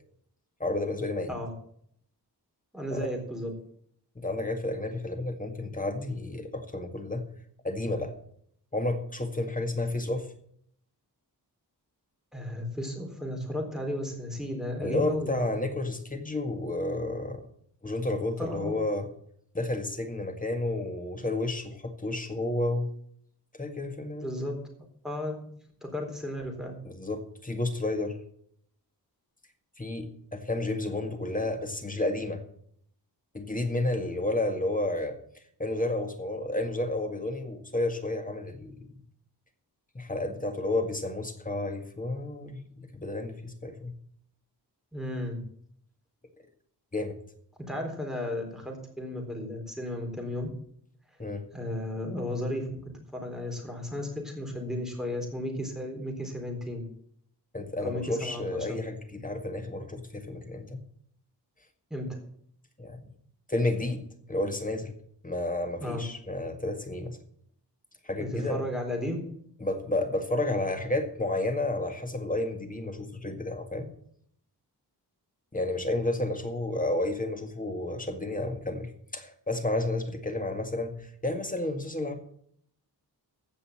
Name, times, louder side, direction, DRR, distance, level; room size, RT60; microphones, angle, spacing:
voice 1, 0.6-1.3 2.9-3.1 4.2-7.2 7.6-8.1 8.7-10.3 14.8-17.5 17.8-19.1 19.5-22.9 23.5-24.3 26.8-28.2 29.8-32.4 33.3-35.2 35.6-38.9 40.0-43.9 46.9-47.1 51.2-51.5 57.5-60.8 62.8-63.0 63.5-64.9 65.2-67.2 68.0-68.6 69.6-73.9 75.5-82.2, left 2 dB, 20° left, 6 dB, 1.9 m, -31 dB
voice 2, 2.7-3.5 12.3-15.5 18.4-18.7 24.2-24.6 25.0-25.5 25.8-26.8 44.9-45.4 47.6-50.5 51.5-52.8 53.1-56.8 57.8-58.8 61.9-62.2 65.8-66.0 68.2-69.2, left 1 dB, ahead, 1 dB, 3.8 m, -34 dB
16.0 x 5.6 x 7.3 m, 0.65 s
wide cardioid pair, 120°, 41 cm